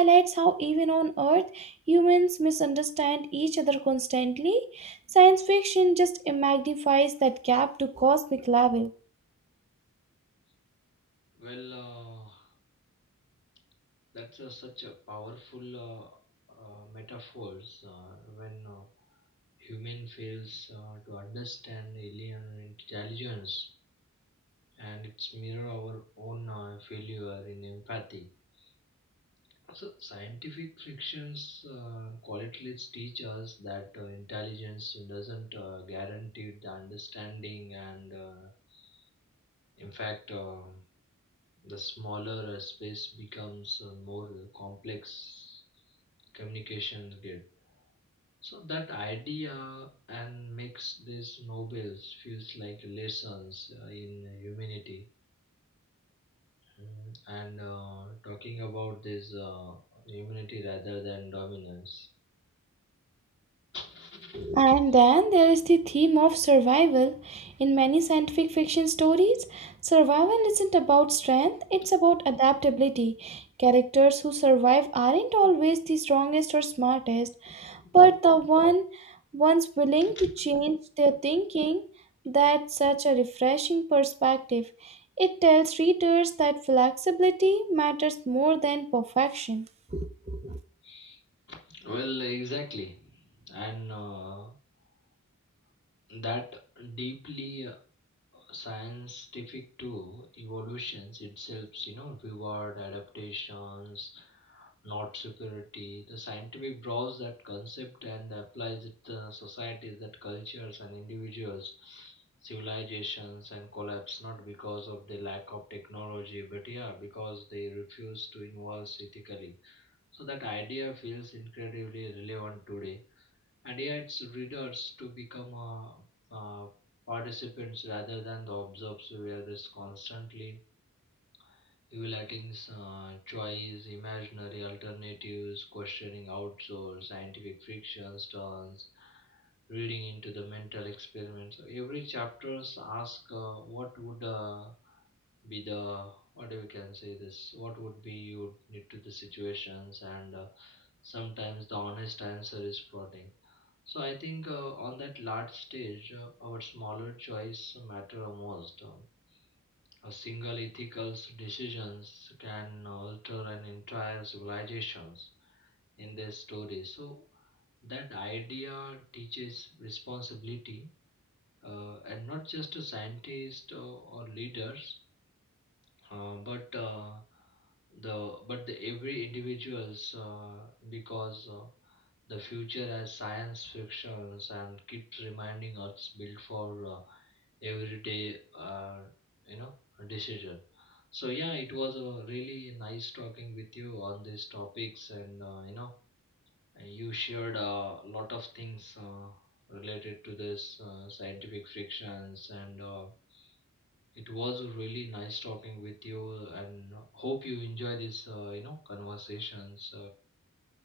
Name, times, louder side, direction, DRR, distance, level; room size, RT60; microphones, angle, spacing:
voice 1, 0.0-8.9 64.3-79.1 79.3-81.8 82.3-89.6 89.9-90.6, right 4 dB, 30° right, 11 dB, 0.5 m, -23 dB
voice 2, 11.3-12.5 14.1-16.1 16.6-18.9 19.6-23.7 24.8-28.3 28.6-28.7 29.7-39.0 39.8-40.8 41.6-45.6 46.3-47.5 48.4-55.0 56.7-62.1 63.7-64.5 77.7-77.9 80.0-80.1 90.8-91.2 91.5-94.5 96.1-97.8 98.3-123.3 123.6-126.0 126.3-126.7 127.1-130.6 131.4-131.6 131.9-139.4 139.7-145.0 145.4-159.0 160.0-165.7 166.0-167.4 167.8-170.9 171.6-175.0 176.0-177.5 177.9-187.3 187.6-189.1 189.4-195.9 196.7-199.4 199.7-203.5 204.1-210.1, left 1 dB, 55° left, 1 dB, 2.7 m, -41 dB
9.1 x 5.2 x 6.4 m, 0.43 s
head